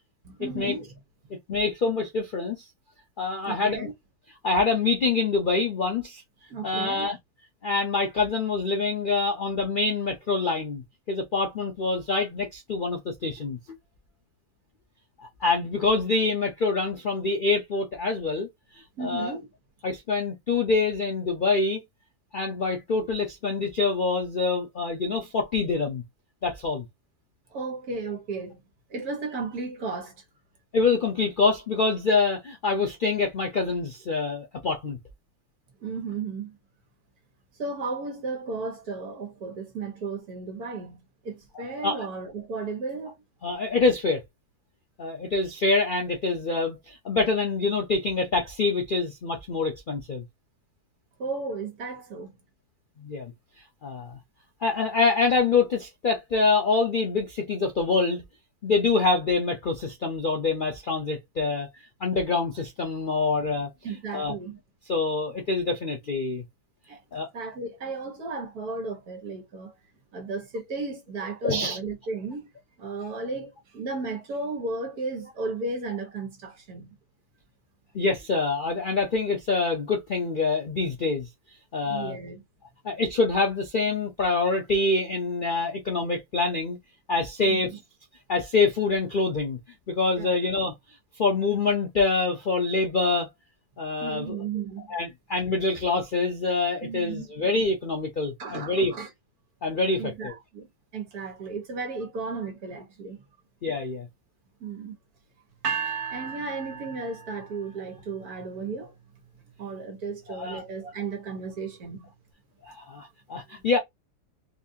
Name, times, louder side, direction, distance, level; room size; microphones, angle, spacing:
voice 1, 0.2-0.9 1.2-1.3 3.4-3.9 6.5-7.1 19.0-19.5 27.5-28.6 28.9-30.2 35.8-36.6 37.6-43.2 51.2-52.4 63.8-64.6 66.9-67.0 67.3-69.7 70.1-72.5 72.8-77.0 81.8-82.4 87.4-87.8 90.2-90.4 94.0-94.9 96.8-97.3 98.4-99.1 100.0-100.7 100.9-103.2 104.6-104.9 106.1-108.9 109.6-112.1 113.5-113.6, right 4 dB, 65° right, 1.7 m, -34 dB
voice 2, 1.5-2.6 3.2-3.9 4.4-6.2 6.6-7.2 7.6-10.8 11.1-13.6 15.2-18.5 18.7-19.3 19.8-21.8 22.3-26.0 26.4-26.9 30.7-35.0 41.5-42.0 43.4-44.2 45.0-50.2 53.0-53.3 53.8-54.2 54.6-58.2 58.6-61.7 62.0-63.7 64.1-64.3 64.9-66.4 67.1-67.3 71.4-71.8 77.9-81.3 81.7-82.2 82.8-86.8 87.1-87.8 88.3-89.6 89.9-90.7 91.2-93.3 93.8-94.3 94.9-98.9 99.6-100.3 103.6-104.1 110.3-110.6 112.6-113.8, left 3 dB, 85° left, 0.4 m, -25 dB
sound 1, 105.6-107.7, right 6 dB, 50° right, 1.0 m, -33 dB
4.0 x 2.4 x 2.7 m
omnidirectional pair, 1.8 m